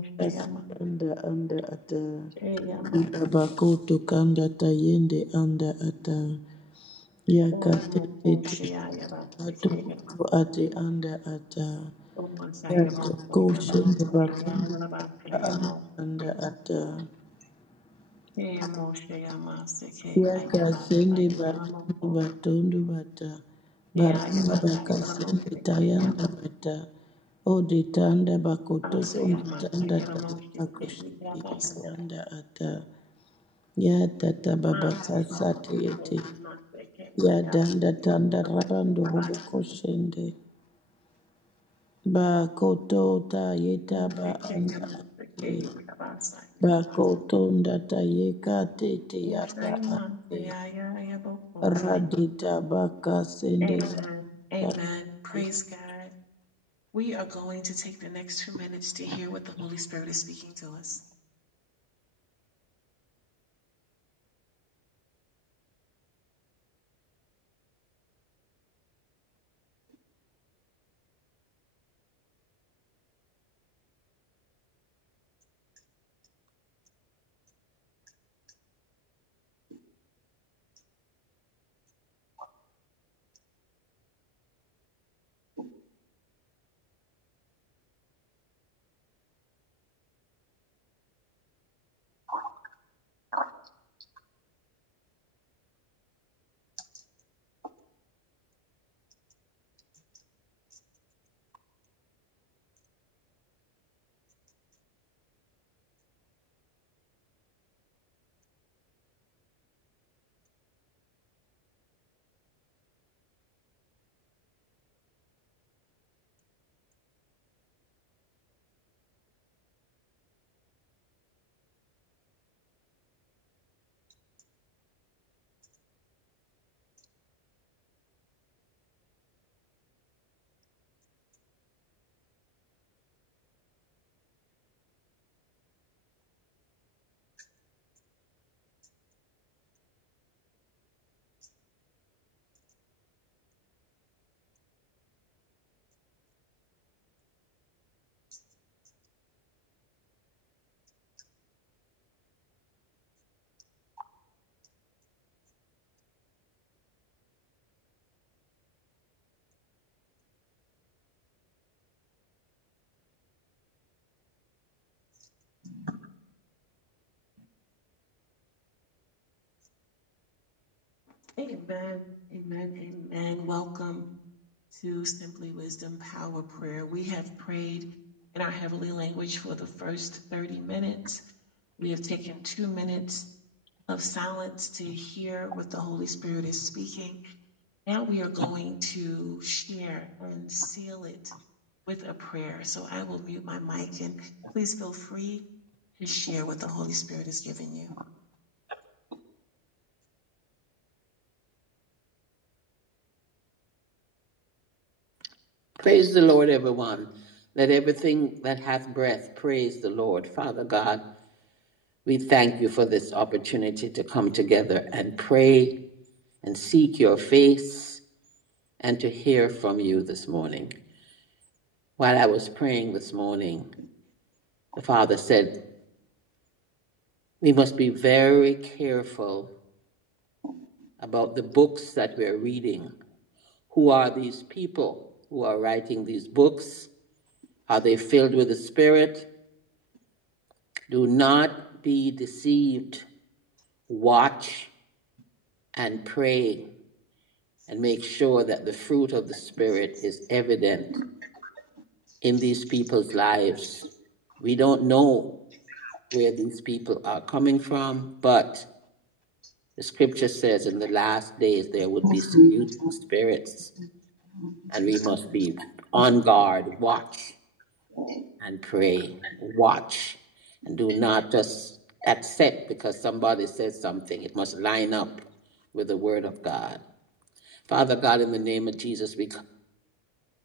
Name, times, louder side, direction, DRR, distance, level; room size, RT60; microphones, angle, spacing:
voice 1, 0.0-0.6 2.4-3.1 7.5-10.0 12.2-15.8 16.2-16.4 18.4-20.9 21.1-22.1 23.9-25.4 25.8-26.3 28.8-31.8 34.7-37.6 39.0-39.3 43.9-47.0 49.2-52.4 53.6-56.1 56.9-61.0 171.4-174.1 174.7-177.9 178.3-181.2 181.8-183.2 183.9-187.3 187.9-191.3 191.9-194.3 194.5-195.4 196.0-197.9, left 3 dB, 80° left, 4 dB, 2.3 m, -35 dB
voice 2, 0.8-2.3 2.9-6.4 6.8-7.9 8.2-8.7 9.4-9.8 10.1-11.9 12.7-14.8 15.3-15.7 16.0-17.1 20.2-21.7 22.0-23.4 23.9-26.9 27.5-30.1 30.6-31.0 31.3-31.4 31.8-32.8 33.8-36.3 37.2-40.3 42.0-45.0 45.4-45.7 46.6-50.0 50.3-50.5 51.6-54.0 54.6-54.7 55.3-55.4, left 1 dB, 5° left, 10 dB, 0.7 m, -26 dB
voice 3, 165.6-166.0 194.4-194.5 196.5-196.6 206.0-206.1 223.8-223.9 230.4-230.7 250.9-251.0 255.7-256.2 262.0-262.9 263.8-263.9 264.3-265.7 265.9-266.1 266.9-267.0 267.9-268.3 269.2-269.4 270.6-271.0, equal, 20° right, 6 dB, 1.1 m, -25 dB
voice 4, 205.8-207.1 207.6-211.0 212.1-215.7 216.4-218.0 218.8-220.7 222.0-223.6 224.8-225.5 227.4-229.4 231.0-232.9 233.7-234.9 235.3-236.9 237.7-239.2 240.9-241.5 241.8-243.0 243.9-244.7 245.8-246.6 247.7-250.9 252.2-253.9 254.4-255.3 256.1-258.6 259.8-262.2 262.5-262.6 263.1-263.7 264.7-265.5 265.9-267.3 268.4-269.1 269.4-270.2 270.7-271.7 272.0-272.5 272.8-275.0 275.7-276.8 277.7-279.4, right 5 dB, 55° right, 9 dB, 1.3 m, -23 dB
27.0 x 12.5 x 9.9 m, 0.84 s
omnidirectional pair, 1.2 m